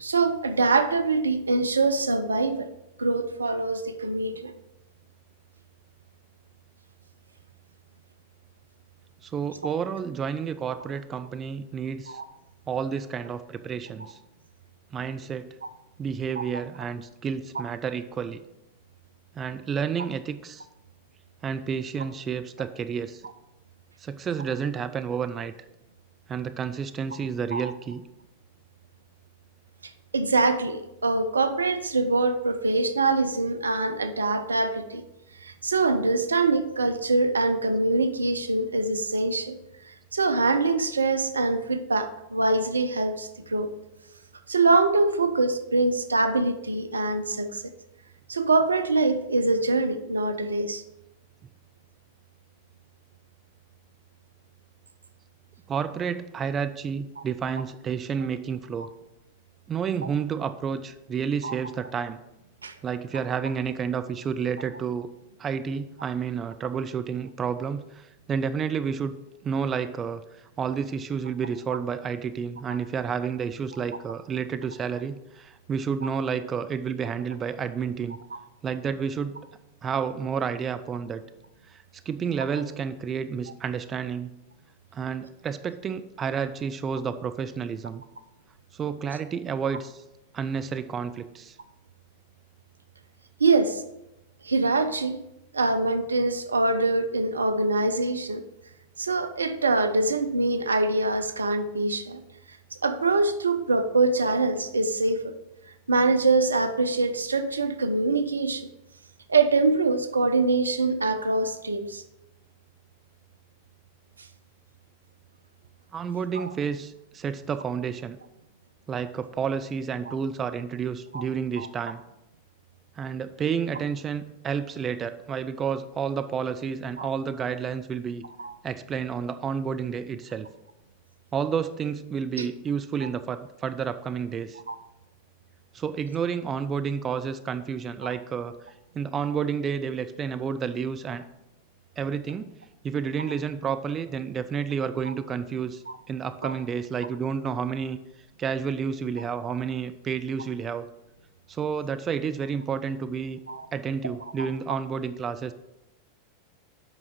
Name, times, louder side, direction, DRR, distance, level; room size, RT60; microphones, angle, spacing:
voice 1, 0.0-2.7 3.0-4.5 12.1-12.2 16.4-16.5 27.5-27.6 30.1-35.0 35.4-39.6 39.9-43.7 44.5-47.6 48.3-50.8 61.4-61.6 62.6-62.7 78.3-78.4 93.4-93.8 94.4-95.2 95.5-98.4 99.0-102.2 102.8-105.3 105.9-108.7 109.3-112.0 116.4-116.5 120.1-120.2 121.1-121.2 121.6-121.7 127.0-127.1 128.4-128.5 132.4-132.5 133.0-133.1 134.7-134.8 138.0-138.1 145.1-145.2 146.4-146.5 153.5-153.7 154.4-154.5, right 3 dB, 75° right, 10 dB, 0.5 m, -24 dB
voice 2, 9.2-12.2 12.7-14.2 14.9-15.6 16.0-18.4 19.3-20.7 21.4-23.2 24.0-25.5 26.3-28.0 55.7-58.9 59.7-62.2 62.8-65.1 65.4-69.2 69.4-78.2 78.6-79.5 79.8-81.2 81.7-84.3 84.9-88.0 88.7-90.0 90.3-91.6 115.9-118.2 118.9-122.0 123.0-128.2 128.6-130.5 131.3-134.6 135.7-138.5 138.9-141.2 142.0-142.5 142.8-148.0 148.4-150.9 151.5-153.4 153.7-155.5, right 7 dB, 25° right, 10 dB, 0.4 m, -30 dB
7.9 x 5.4 x 4.6 m, 0.90 s
figure-of-eight pair, 90°, 0 cm